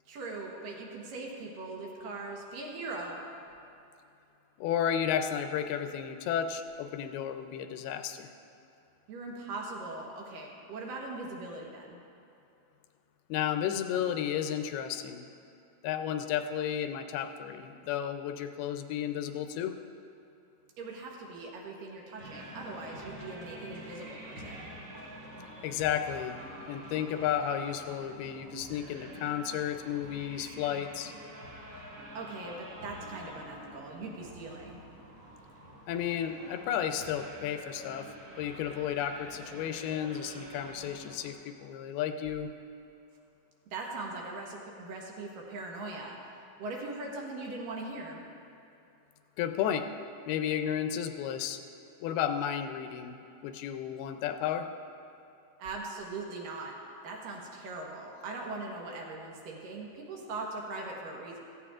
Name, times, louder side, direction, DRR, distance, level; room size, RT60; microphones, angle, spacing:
voice 1, 0.1-3.2 9.1-12.0 20.8-24.7 32.1-34.8 43.7-46.2 46.6-48.2 55.6-56.8 57.0-61.4, right 3 dB, 70° right, -1 dB, 2.6 m, -40 dB
voice 2, 4.6-8.3 13.3-15.2 15.8-19.8 25.6-26.4 26.7-31.1 35.9-38.1 38.4-42.5 49.4-49.9 50.3-51.6 52.0-53.2 53.4-54.7, left 9 dB, 85° left, 7 dB, 2.5 m, -33 dB
sound 1, 22.2-41.3, equal, 40° right, 1.8 m, -47 dB
16.5 x 14.0 x 2.4 m, 2.6 s
omnidirectional pair, 4.5 m